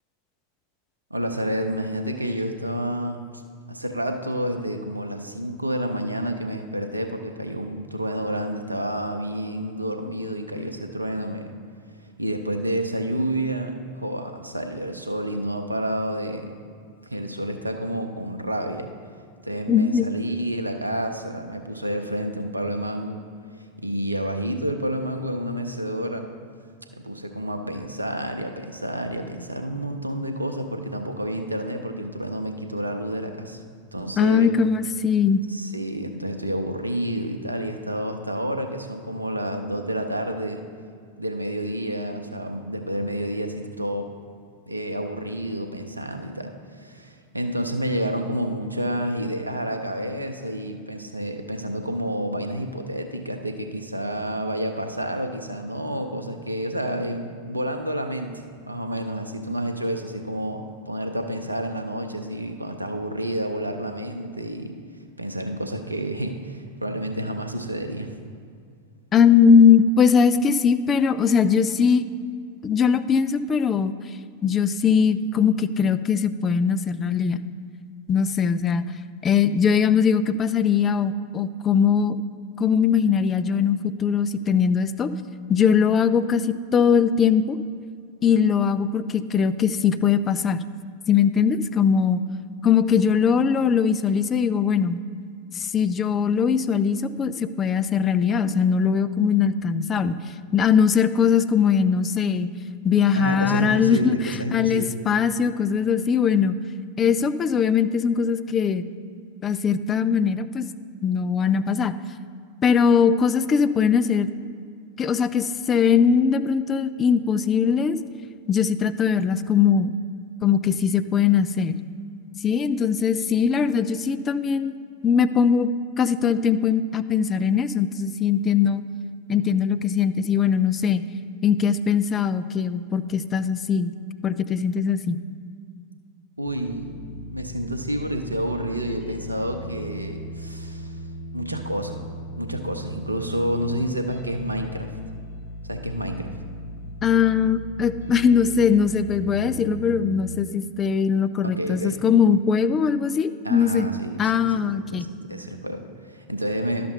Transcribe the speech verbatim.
Hola, Sara, imagínate que yo estaba hace rato, desde como las cinco de la mañana que me desperté porque cayó un trueno grande, estaba bien dormido y cayó ese trueno y, y después de esa lluvia, joa, salió el sol y no ha parado de... El sol está como con rabia. Entonces me salí de la casa, me puse ahí al frente un palo de mango y abajito del palo de mango en una mecedora me puse como a pensar y a pensar y a pensar un montón de cosas porque tampoco había internet porque el trueno me quitó la luz de la casa. Ay, Entonces, ¿cómo así? sí, entonces estoy aburrido y tal, y he estado hasta ahora, que son como las dos de la tarde del mediodía, o sea, después del mediodía estoy todo eh, aburrido, pensando y tal. Entonces me llegaron como muchas ideas a la cabeza y pensé, pensando como vainas hipotéticas de que quizá vaya a pasar o quizá no, cosas que, o sea, ir volando la mente, más o menos, así tú no has hecho eso, así como ponerte a pensar en la noche, así cuando estás aburrida, volar la mente y pensar en cosas que probablemente jamás sucederían. Am, pues sabes que sí, pero, o sea, yo sí, yo lo pienso, pero yo sí como que creo que se pueden hacer realidad. No sé, o sea, eh, yo digamos digo qué pasaría o, o cómo, cómo me imaginaría yo en un futuro si teniendo esto. Yo lo hago casi todo el tiempo y lo hago porque creo que sí puede pasar. ¿Sí me entiendes? Como, como que yo lo, lo, lo visualizo y digo, bueno, si yo lo visualizo, pues se puede hacer realidad, o sea, no lo veo como inalcanzable, a no ser cosas como de, no sé, Ah, eso viajar es al, imposible, eso es al imposible. espacio, cosas así, bueno, eso pues obviamente son cosas que a cierta manera pues no van a pasar, pero cosas que se pueden hacer, que, o sea, que se ven de pronto imposibles, yo sí trato de verlas como, como que sí se pueden hacer. Sí, entonces sí, la verdad, yo sí también me pongo casi todo el tiempo en- a pensar en eso, entonces sí entiendo, entiendo lo que sientes y bueno, no sé, ¿en qué has pensado? ¿Qué, por qué estás así? ¿Por qué te sientes así? Uy, me siento así porque estoy aburrido y he pensado que muchas cosas, muchas cosas, incluso no sé si sepas qué es Minecraft. ¿Sabes qué es Minecraft? Ah, eh, ay, no sé, no sé, pues voy a decirlo, pero no sé si esté en lo Ok, correcto. ¿Eso es ok. como un juego o algo así? No Ajá, sé. sí, Ah, ok. es, es el juego. Entonces me,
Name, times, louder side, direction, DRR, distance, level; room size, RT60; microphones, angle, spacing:
voice 1, 1.1-3.2 3.7-11.4 12.2-16.6 17.0-18.9 19.4-23.2 23.5-26.3 27.0-33.6 33.9-34.5 35.5-40.6 41.2-44.1 44.7-64.7 65.2-68.1 103.1-105.0 136.4-137.0 137.3-141.0 141.3-144.9 145.7-146.3 151.4-152.0 153.4-156.9, right 1 dB, 85° right, 6 dB, 0.6 m, -29 dB
voice 2, 19.7-20.1 34.2-35.4 69.1-72.0 72.6-73.9 74.4-77.4 78.1-78.9 79.2-82.2 82.6-85.1 85.5-87.6 88.2-90.6 91.1-92.2 92.6-95.0 95.5-100.2 100.5-102.5 102.8-106.6 107.0-108.9 109.4-110.7 111.0-112.0 112.6-114.3 115.0-118.0 118.5-119.9 120.4-121.8 122.4-124.7 125.0-128.8 129.3-131.0 131.4-133.9 134.2-135.2 147.0-153.9 154.2-155.1, left 6 dB, 25° left, 12 dB, 0.3 m, -21 dB
sound 1, 136.4-150.5, equal, 80° left, 1.3 m, -37 dB
11.5 x 6.7 x 2.7 m, 2.3 s
figure-of-eight pair, 90°, 0 cm